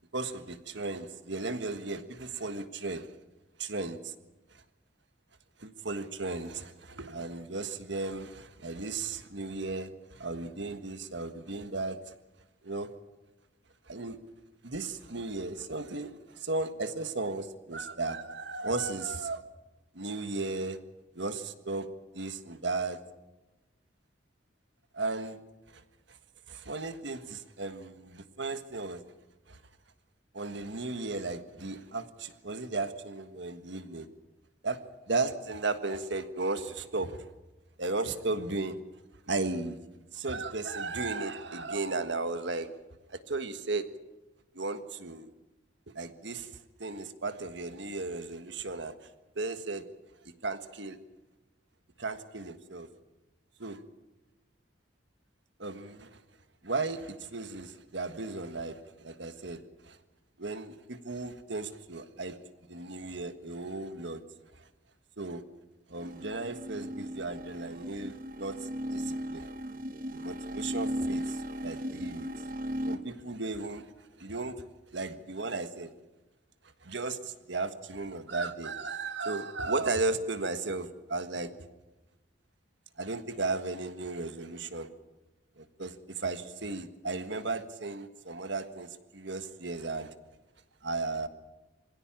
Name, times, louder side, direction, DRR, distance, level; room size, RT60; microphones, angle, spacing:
voice 1, 0.1-3.1 3.6-4.1 4.5-4.6 5.6-12.1 12.6-12.9 13.9-14.2 14.6-19.4 19.9-20.8 21.1-21.9 22.1-23.0 24.9-25.4 25.7-25.8 26.1-26.2 26.5-29.0 29.5-29.6 30.3-34.1 34.6-34.8 35.1-37.3 37.8-38.8 39.3-39.9 40.1-42.7 43.1-43.9 44.5-45.3 45.9-46.5 46.8-48.9 49.3-49.8 50.4-51.0 52.0-52.9 53.6-53.8 55.6-56.2 56.6-60.0 60.4-62.4 62.7-64.2 64.5-64.7 65.2-65.4 65.9-69.5 70.1-72.3 72.9-73.8 74.2-74.5 74.9-75.9 76.8-81.5 83.0-84.9 85.6-90.1 90.8-91.3, right 3 dB, 65° right, 9 dB, 1.6 m, -35 dB
sound 1, 65.9-73.0, equal, 45° right, 1.1 m, -36 dB
25.5 x 16.5 x 8.8 m, 1.1 s
head